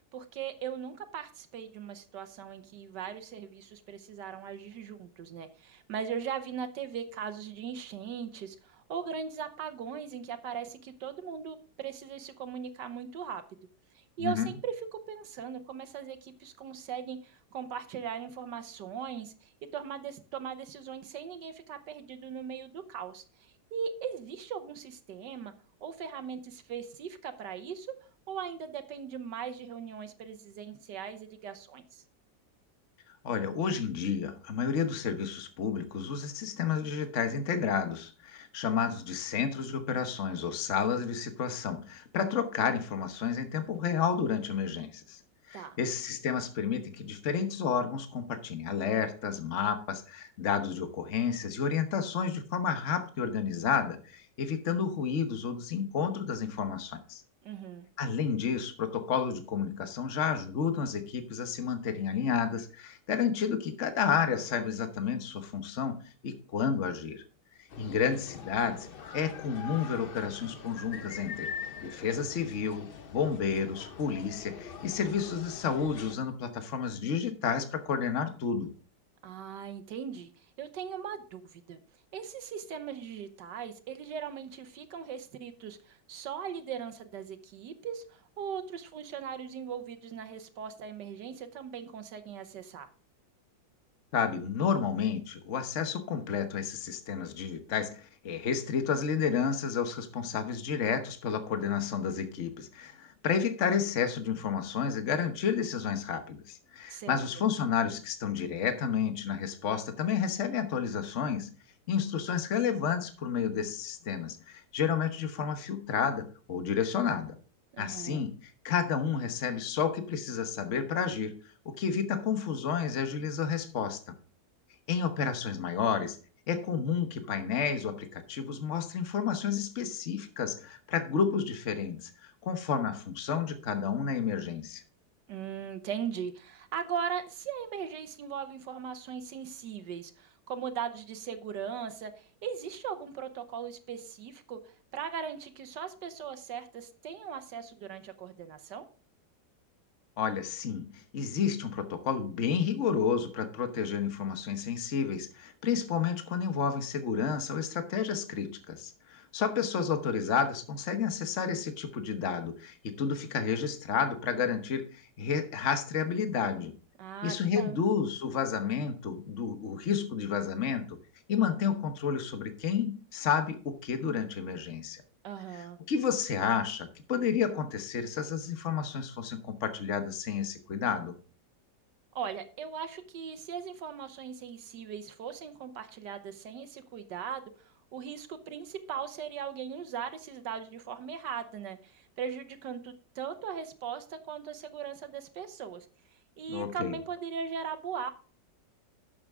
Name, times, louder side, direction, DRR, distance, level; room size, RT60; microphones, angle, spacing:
voice 1, 0.1-13.4 13.9-23.2 23.7-25.5 25.8-27.9 28.3-32.0 45.5-45.8 57.4-57.9 79.2-80.3 80.6-81.8 82.1-92.9 106.9-107.2 117.7-118.2 135.3-148.9 167.0-167.8 175.2-175.8 182.1-195.9 196.4-198.1, right 7 dB, 75° right, 10 dB, 1.5 m, -39 dB
voice 2, 14.2-14.5 33.1-45.2 45.5-57.2 58.0-67.2 67.8-68.9 69.1-71.5 71.8-78.7 94.1-111.5 111.9-117.3 117.8-121.4 121.6-124.2 124.9-126.2 126.5-134.8 150.2-166.7 167.2-171.0 171.3-175.0 175.5-181.2 196.5-197.0, left 7 dB, 45° left, 8 dB, 1.3 m, -31 dB
sound 1, 67.7-76.2, left 7 dB, 80° left, 0.5 m, -43 dB
11.0 x 7.2 x 3.6 m, 0.38 s
omnidirectional pair, 1.9 m